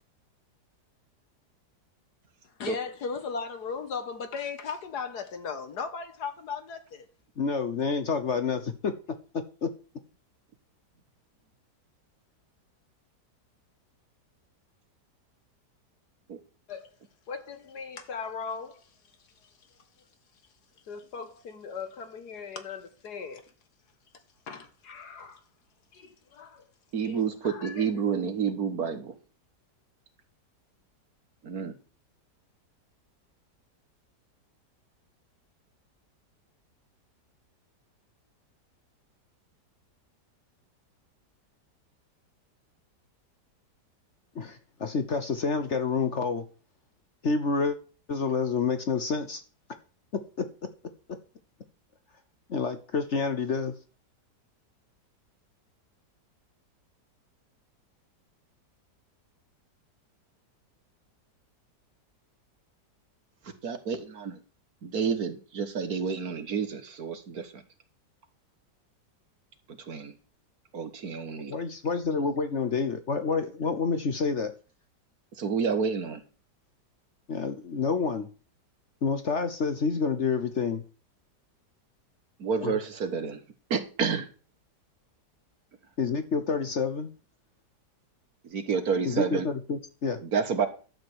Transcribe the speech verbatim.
Yeah, there was a lot of rooms open, but they ain't talking about nothing, though. Nobody talking about nothing. No, they ain't talking about nothing. What this means, Tyrone? So folks can uh, come in here and understand. Hebrews put the Hebrew in the Hebrew Bible. Mm. I see Pastor Sam's got a room called Hebrew Israelism Makes No Sense. And like Christianity does. They're waiting on David just like they waiting on a Jesus. So what's the difference between O T only? Why, why is it we're waiting on David? Why, why, what, what makes you say that? So who y'all waiting on? Yeah, no one. The Most High says he's going to do everything. What verse said that in? Ezekiel thirty-seven. Ezekiel thirty-seven. Ezekiel thirty-six, yeah. That's about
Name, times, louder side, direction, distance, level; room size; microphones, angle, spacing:
voice 1, 2.6-7.1 16.7-16.9 17.3-18.8 20.9-23.5 24.5-25.4 25.9-26.7 27.0-27.9, left 5 dB, 65° left, 1.8 m, -37 dB
voice 2, 7.4-8.9 9.3-9.7 44.3-46.4 47.2-47.8 48.1-49.4 52.5-53.7 71.5-74.5 77.3-78.3 79.0-80.8 82.6-82.7 86.0-87.1 89.0-90.2, left 5 dB, 50° left, 1.1 m, -28 dB
voice 3, 26.9-29.1 31.4-31.7 63.6-64.4 64.8-67.6 69.9-70.1 70.7-71.5 75.4-76.2 82.4-83.4 83.7-84.3 88.4-89.5 90.2-90.7, right 6 dB, 60° right, 1.8 m, -29 dB
12.0 x 5.1 x 7.9 m
omnidirectional pair, 1.8 m